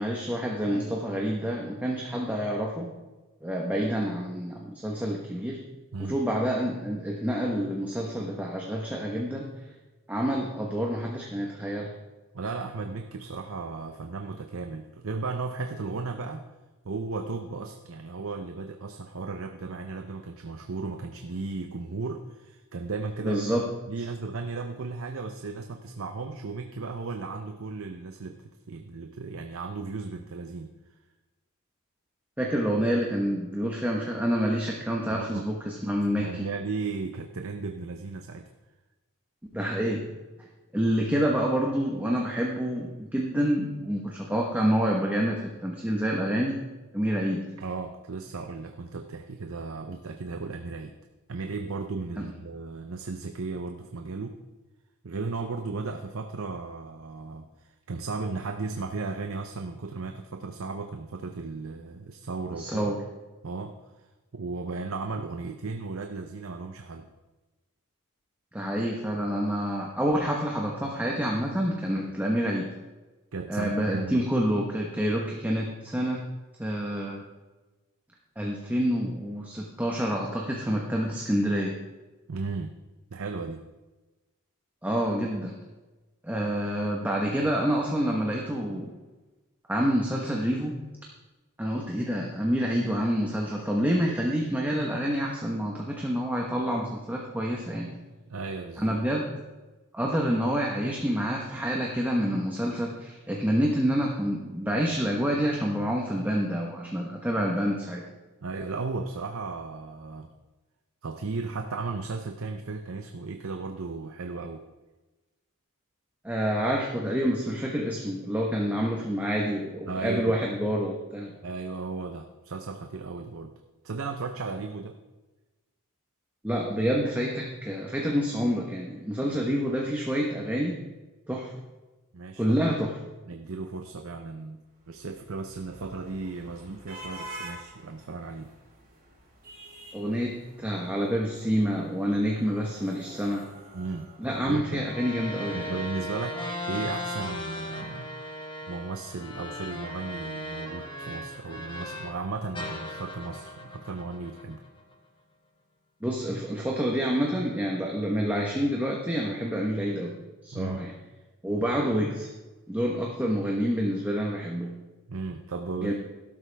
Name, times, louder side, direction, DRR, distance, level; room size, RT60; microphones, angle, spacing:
voice 1, 0.0-2.9 3.4-5.6 6.0-9.5 10.1-11.9 23.2-23.6 32.4-36.4 39.5-40.0 40.4-40.5 40.7-46.6 46.9-47.4 52.2-52.3 62.5-63.0 68.5-72.7 73.5-76.2 76.6-77.2 78.4-81.8 84.8-85.5 86.2-88.9 89.7-90.8 91.6-98.0 98.8-99.3 99.9-108.0 116.2-121.3 126.4-130.8 131.3-131.5 132.4-133.0 139.9-143.5 144.2-145.7 156.0-160.1 160.4-160.9 161.4-162.3 162.7-164.7 165.8-165.9, equal, 10° right, -2 dB, 1.1 m, -28 dB
voice 2, 12.3-16.5 16.8-30.7 35.1-35.4 36.2-38.5 47.6-50.9 51.3-54.4 55.0-63.0 63.4-63.7 64.3-67.1 73.3-74.3 82.3-82.7 83.1-83.6 98.3-99.0 108.4-110.3 111.0-114.6 119.9-120.4 121.4-123.5 123.8-125.0 132.1-132.6 133.3-138.5 143.7-144.1 144.5-144.9 145.5-148.1 148.7-154.6 160.5-160.8 165.1-165.9, right 4 dB, 65° right, 5 dB, 0.7 m, -35 dB
sound 1, 134.8-145.1, right 1 dB, 40° right, 3.8 m, -48 dB
sound 2, 144.8-152.2 152.5-154.9, left 1 dB, 20° left, 1.2 m, -37 dB
12.5 x 12.0 x 3.4 m, 1.2 s
head